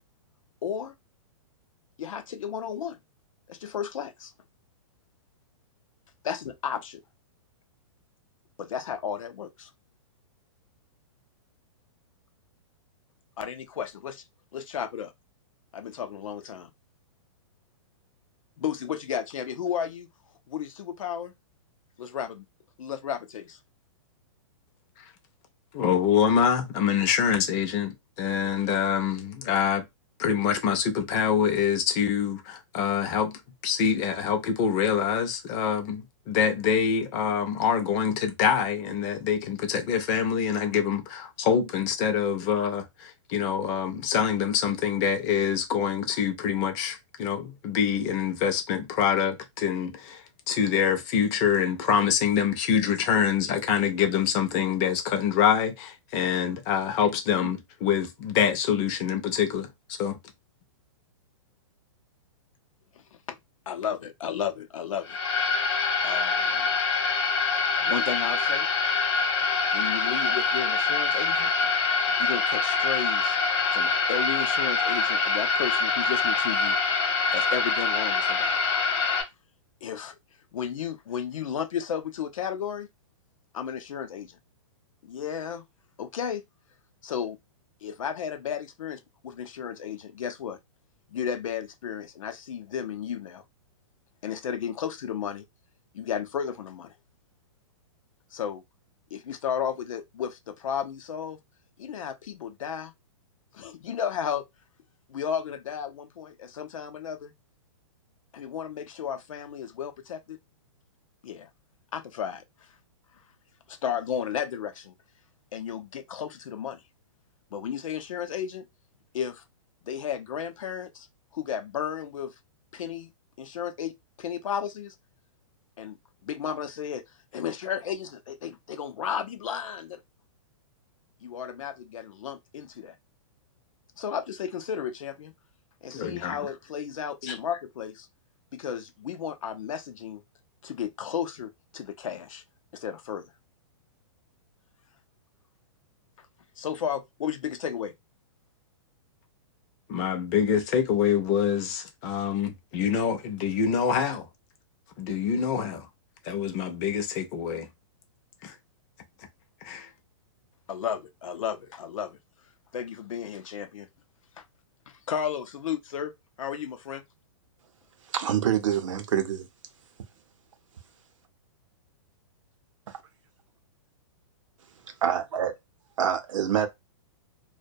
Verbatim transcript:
or your high ticket one-on-one. That's your first class. That's an option. But that's how all that works. Are there any questions? Let's let's chop it up. I've been talking a long time. Boosie, what you got, champion? Who are you? What is your superpower? Let's wrap it. Let's wrap it, takes. Well, who am I? I'm an insurance agent, and um, I pretty much my superpower is to uh, help see uh, help people realize um, that they um, are going to die and that they can protect their family, and I give them hope instead of uh, you know um, selling them something that is going to pretty much you know be an investment product and to their future and promising them huge returns. I kind of give them something that's cut and dry and uh, helps them with that solution in particular. So I love it. I love it. I love it. Um, one thing I'll say, when you leave with your insurance agent, you're going to catch strays from every insurance agent and that person who's listening to you that's ever done wrong with somebody. If When you when you lump yourself into a category, I'm an insurance agent. Yeah, okay. So if I've had a bad experience with an insurance agent, guess what? You're that bad experience, and I see them in you now. And instead of getting close to the money, you've gotten further from the money. So if you start off with it with the problem you solve, you know how people die. You know how we all gonna die at one point at some time or another. And we want to make sure our family is well protected. Yeah, I provide. Start going in that direction, and you'll get closer to the money. But when you say insurance agent, if they had grandparents who got burned with penny insurance penny policies, and Big Mama said, "Them insurance agents, they they they gonna rob you blind," you automatically get lumped into that. So I'll just say consider it, champion, and see how it plays out in the marketplace. Because we want our messaging to get closer to the cash instead of further. So far, what was your biggest takeaway? My biggest takeaway was, um, you know, do you know how? Do you know how? That was my biggest takeaway. I love it. I love it. I love it. Thank you for being here, champion. Carlos, salute, sir. How are you, my friend? I'm pretty good, man. Pretty good. I, I, I, as a matter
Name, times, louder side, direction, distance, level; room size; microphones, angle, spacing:
voice 1, 0.6-0.9 2.0-3.0 3.5-4.3 6.2-7.0 8.6-9.7 13.4-14.2 14.5-15.1 15.7-16.7 18.6-20.1 20.5-21.3 22.0-22.4 22.8-23.6 63.7-65.2 66.0-66.7 67.8-68.7 69.7-71.5 72.2-73.4 73.7-76.8 77.2-78.6 79.8-80.2 80.5-82.9 83.5-84.4 85.0-85.6 86.0-86.4 87.0-87.4 87.8-90.6 91.1-93.4 94.2-95.5 95.9-96.9 98.3-98.6 99.1-101.4 101.8-102.9 103.5-104.4 105.1-107.3 108.3-110.4 111.2-111.5 111.9-112.4 113.7-114.9 115.5-116.8 117.5-118.7 119.1-119.4 119.8-121.1 121.3-122.3 122.7-123.1 123.4-123.9 124.2-124.9 125.8-126.0 126.2-127.0 127.3-130.0 131.2-133.0 134.0-135.3 135.8-138.1 138.5-140.2 140.6-142.4 142.7-143.3 146.6-147.9 160.7-162.2 162.7-163.9 164.4-164.5 164.9-166.1 166.4-167.0, left 8 dB, 85° left, 0.5 m, -33 dB
voice 2, 25.7-29.9 30.2-60.2 135.9-136.5 137.2-137.4 149.9-154.2 155.0-155.9 156.2-157.7 158.4-158.5 159.6-159.9, left 8 dB, 25° left, 0.4 m, -25 dB
sound 1, 65.0-79.2, left 4 dB, 50° left, 0.8 m, -25 dB
voice 3, 168.1-169.5 175.0-175.5 176.0-176.7, right 9 dB, 75° right, 0.6 m, -25 dB
2.2 x 2.1 x 2.6 m
hypercardioid pair, 155°, 17 cm